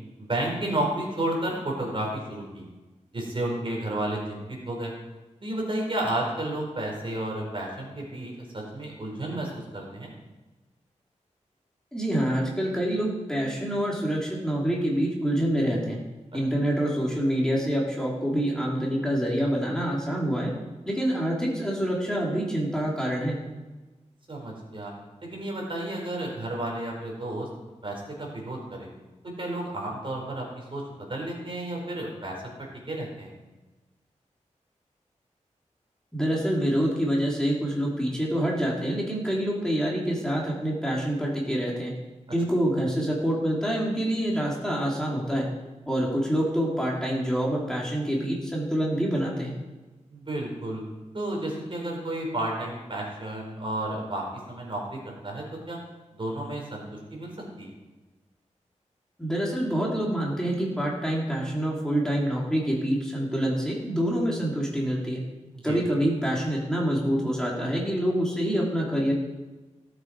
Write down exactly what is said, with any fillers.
Bank की नौकरी छोड़कर फोटोग्राफी शुरू की, जिससे उनके घर वाले चिंतित हो गए। तो ये बताइए, क्या आजकल लोग पैसे और पैशन के बीच सच में उलझन महसूस करते हैं? जी हाँ, आजकल कई लोग पैशन और सुरक्षित नौकरी के बीच उलझन में रहते हैं। अच्छा। इंटरनेट और सोशल मीडिया से अब शौक को भी आमदनी का जरिया बनाना आसान हुआ है, लेकिन आर्थिक असुरक्षा अब भी चिंता का कारण है। समझ गया। लेकिन ये बताइए, अगर घर वाले या फिर दोस्त फैसले का विरोध करें, तो क्या लोग आमतौर पर अपनी सोच बदल लेते हैं या फिर पैशन पर टिके रहते हैं? दरअसल विरोध की वजह से कुछ लोग पीछे तो हट जाते हैं, लेकिन कई लोग तैयारी के साथ अपने पैशन पर टिके रहते हैं। अच्छा। जिनको घर से सपोर्ट मिलता है उनके लिए रास्ता आसान होता है, और कुछ लोग तो पार्ट टाइम जॉब और पैशन के बीच संतुलन भी बनाते हैं। बिल्कुल। तो जैसे कि अगर कोई पार्ट टाइम पैशन और बाकी समय नौकरी करता है, तो क्या दोनों में संतुष्टि मिल सकती है? दरअसल बहुत लोग मानते हैं कि पार्ट टाइम पैशन और फुल टाइम नौकरी के बीच संतुलन से दोनों में संतुष्टि मिलती है। कभी जी। कभी पैशन इतना मजबूत हो जाता है कि लोग उससे ही अपना करियर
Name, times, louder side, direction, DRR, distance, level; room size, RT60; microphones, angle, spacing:
voice 1, 0.2-2.7 3.1-4.9 5.4-10.1 24.3-24.9 25.2-27.5 27.8-28.9 29.2-33.3 50.1-50.8 51.1-55.8 56.1-57.7 65.6-65.8, right 1 dB, 45° right, -1 dB, 4.1 m, -32 dB
voice 2, 11.9-16.0 16.3-20.5 20.8-23.4 36.1-41.9 42.3-45.5 45.9-49.5 59.2-65.2 65.6-69.1, equal, 5° left, -4 dB, 3.1 m, -26 dB
17.5 x 7.8 x 4.8 m, 1.2 s
wide cardioid pair, 85°, 13 cm